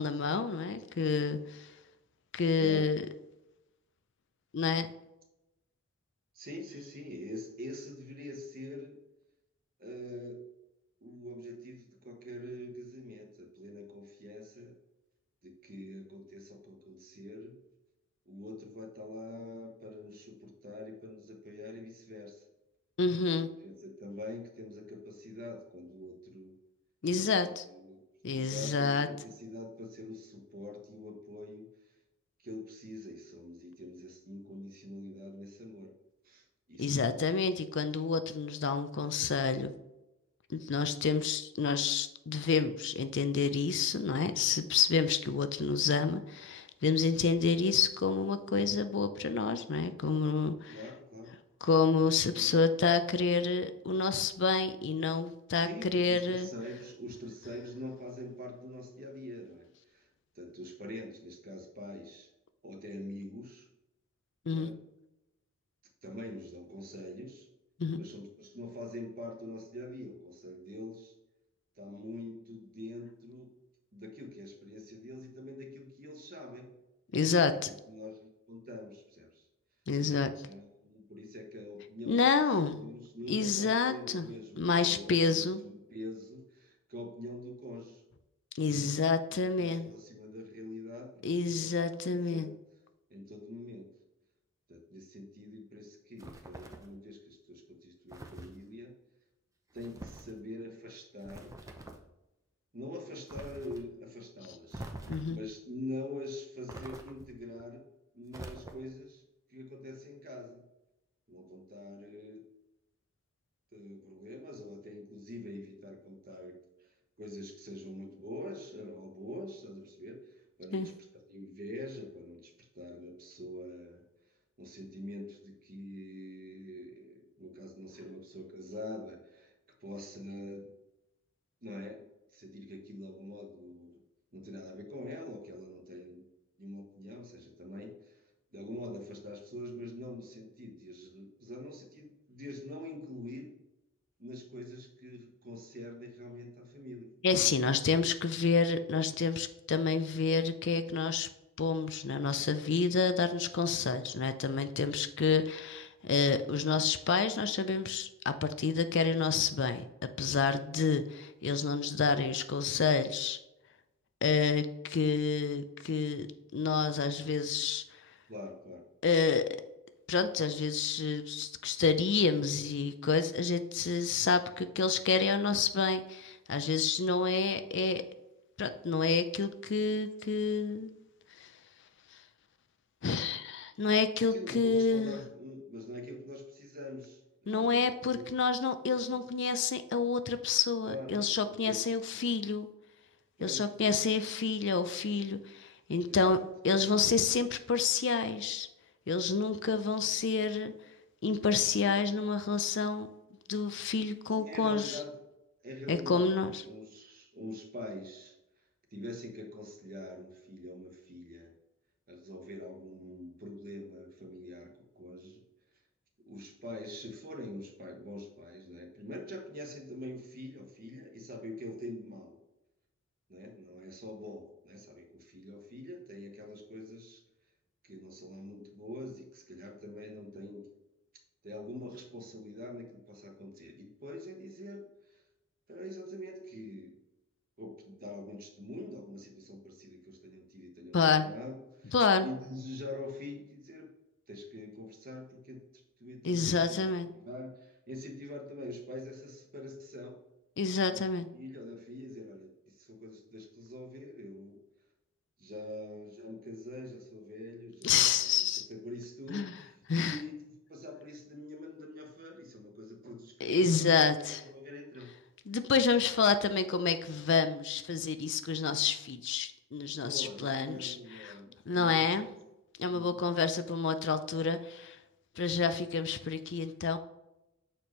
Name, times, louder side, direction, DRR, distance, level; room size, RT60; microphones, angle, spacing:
voice 1, 0.0-1.7 2.3-3.1 4.5-4.9 23.0-23.5 27.0-27.6 28.2-29.1 36.8-39.7 40.5-50.8 51.6-56.5 64.5-64.7 67.8-68.0 77.1-77.7 79.9-80.3 82.1-82.8 83.3-84.3 84.6-85.6 88.6-89.9 91.2-92.5 105.1-105.4 120.7-120.9 147.2-151.3 151.6-159.8 160.2-163.4 164.2-166.3 166.5-167.8 169.0-169.5 170.1-178.0 178.6-181.0 181.4-181.5 183.0-185.2 187.5-192.7 193.4-196.4 196.6-198.7 199.1-200.7 201.2-203.1 203.5-205.0 205.9-206.5 240.9-241.3 241.9-242.3 246.2-247.1 250.6-251.3 257.8-258.7 259.3-259.5 259.9-260.2 263.4-264.4 265.5-271.0 271.2-271.3 271.7-272.3 272.8-275.0 275.4-277.0, left 5 dB, 55° left, 11 dB, 0.5 m, -29 dB
voice 2, 6.3-9.0 9.8-10.5 11.0-14.8 15.4-17.6 18.3-22.4 23.1-26.5 27.4-28.0 28.3-31.7 32.4-35.9 36.2-37.2 50.7-51.3 52.3-52.5 55.6-60.1 60.3-62.3 62.6-63.7 64.5-64.8 66.0-67.5 67.9-71.1 71.8-73.5 73.9-76.8 77.4-79.5 80.5-82.2 82.6-88.0 89.2-91.3 91.6-92.5 93.1-93.9 94.7-98.9 99.7-101.5 102.7-104.8 105.3-107.9 108.1-109.2 109.5-110.6 111.3-112.5 113.7-116.6 117.2-120.2 120.6-120.9 121.3-124.0 124.6-129.5 129.8-130.7 131.6-132.0 132.3-134.0 134.3-136.2 136.6-138.2 138.5-143.6 144.2-147.1 168.3-168.8 184.3-188.3 189.1-189.2 190.8-192.2 193.4-193.9 196.1-196.4 204.3-205.2 205.6-208.4 208.9-211.5 212.1-215.4 216.3-222.4 223.3-227.2 227.8-230.7 231.4-235.2 235.7-236.9 237.6-241.9 242.2-243.9 244.3-245.6 246.0-250.2 250.9-251.0 251.3-254.6 255.4-258.4 258.7-260.4 260.7-263.7 264.2-265.1 270.0-272.2 272.9-273.2, left 1 dB, 45° right, 3 dB, 1.2 m, -45 dB
sound 1, 96.2-97.0 98.1-98.6 99.7-100.3 101.2-102.1 103.3-103.8 104.7-105.4 106.7-107.4 108.3-109.0, right 1 dB, 15° right, 0.6 m, -45 dB
6.9 x 4.3 x 3.1 m, 0.92 s
head